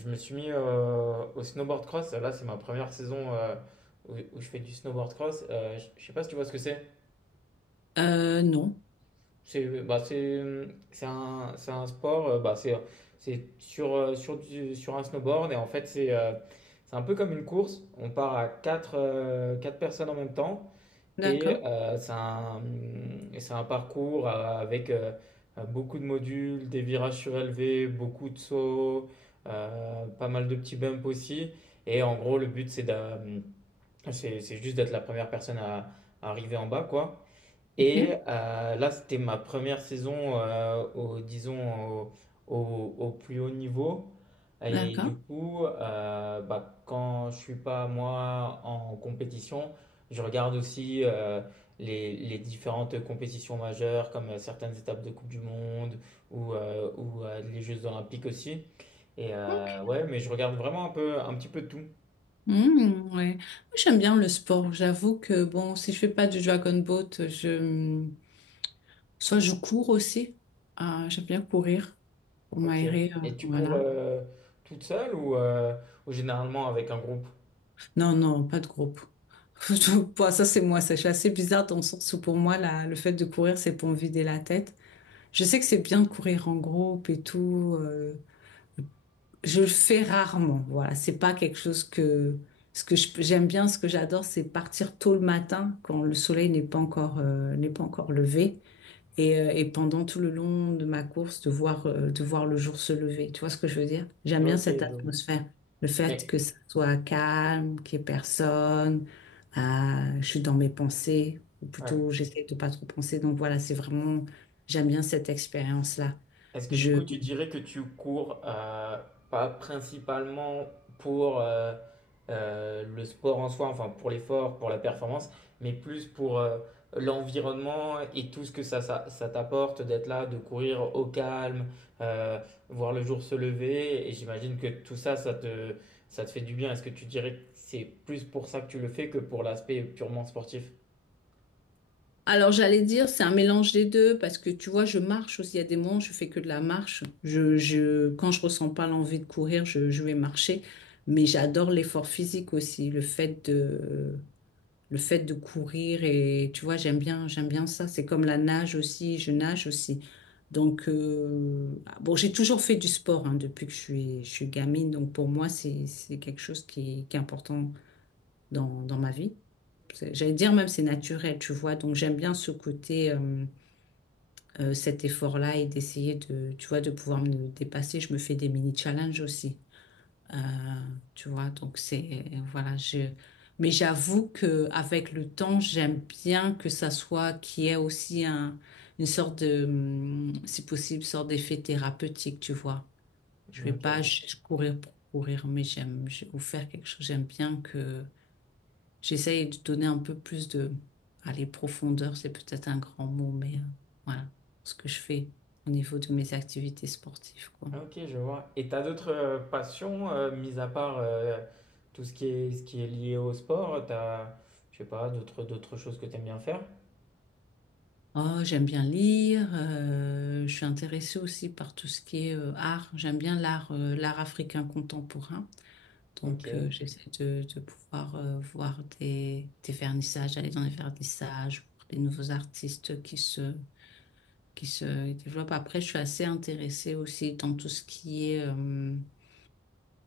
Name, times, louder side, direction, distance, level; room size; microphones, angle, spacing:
voice 1, 0.0-3.8 4.0-6.9 9.5-20.9 21.2-33.6 34.0-37.5 37.8-44.3 44.6-61.9 72.6-77.3 104.4-105.1 106.1-106.2 111.8-112.0 116.5-122.0 122.3-140.8 193.5-194.0 207.7-211.6 211.9-214.4 214.8-216.8 226.2-226.7, equal, 5° right, 0.6 m, -33 dB
voice 2, 8.0-8.8 21.2-21.6 37.9-38.1 44.7-45.1 59.5-59.8 62.5-68.2 69.2-70.3 70.8-71.9 72.5-73.8 77.8-79.1 79.6-88.9 89.4-92.5 92.7-105.5 105.8-114.4 114.7-116.2 116.7-117.0 142.3-154.3 154.9-160.2 160.5-167.8 168.5-169.3 169.9-173.6 174.5-179.6 180.3-183.3 183.6-192.8 193.5-198.1 199.0-200.9 201.2-203.8 204.1-204.3 204.7-205.3 205.7-207.8 218.1-225.5 226.2-231.6 231.9-233.7 234.6-239.1, left 6 dB, 65° left, 0.3 m, -28 dB
6.2 x 2.6 x 3.0 m
head